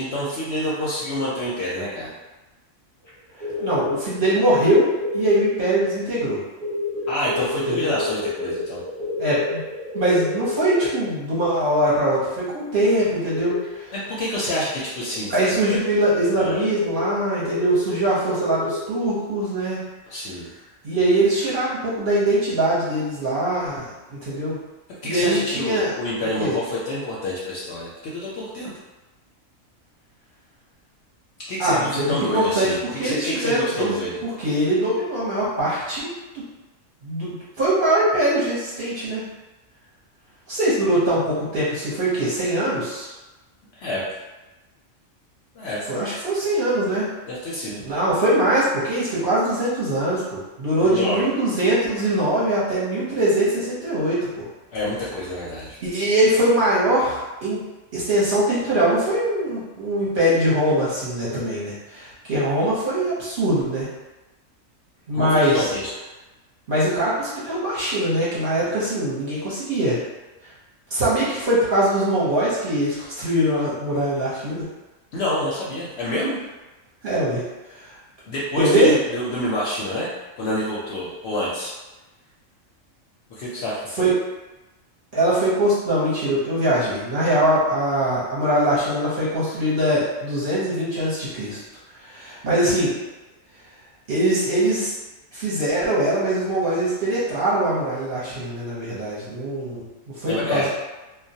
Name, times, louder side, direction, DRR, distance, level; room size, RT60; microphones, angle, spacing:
voice 1, 0.0-2.2 7.1-8.8 13.9-15.6 15.9-16.0 16.4-16.6 20.1-20.6 25.0-28.7 31.5-34.2 43.8-44.0 45.5-45.8 47.3-47.8 50.8-51.2 54.7-55.8 65.1-65.9 75.1-76.4 78.3-81.7 83.3-84.1 100.3-100.7, left 1 dB, 65° left, -6 dB, 0.7 m, -27 dB
sound 1, 3.1-3.2 3.4-5.5 6.6-11.3 13.3-13.6 14.5-17.1 17.4-18.0 18.3-19.1, left 3 dB, 30° left, 0.6 m, -29 dB
voice 2, 3.6-4.9 5.1-6.4 7.7-7.9 9.2-9.6 9.9-13.9 15.3-19.8 20.8-24.6 25.0-25.9 26.4-26.5 31.6-34.0 34.4-36.1 37.0-39.2 40.5-43.1 45.9-47.1 47.8-54.5 55.8-57.6 57.9-63.9 65.1-65.7 66.7-70.0 70.9-74.6 77.0-77.4 77.7-78.0 78.6-78.9 84.0-84.1 85.1-91.6 92.0-92.9 94.1-94.9 95.3-99.8 100.1-100.7, right 1 dB, 50° right, -9 dB, 0.8 m, -22 dB
2.2 x 2.1 x 2.7 m, 1.1 s
omnidirectional pair, 1.4 m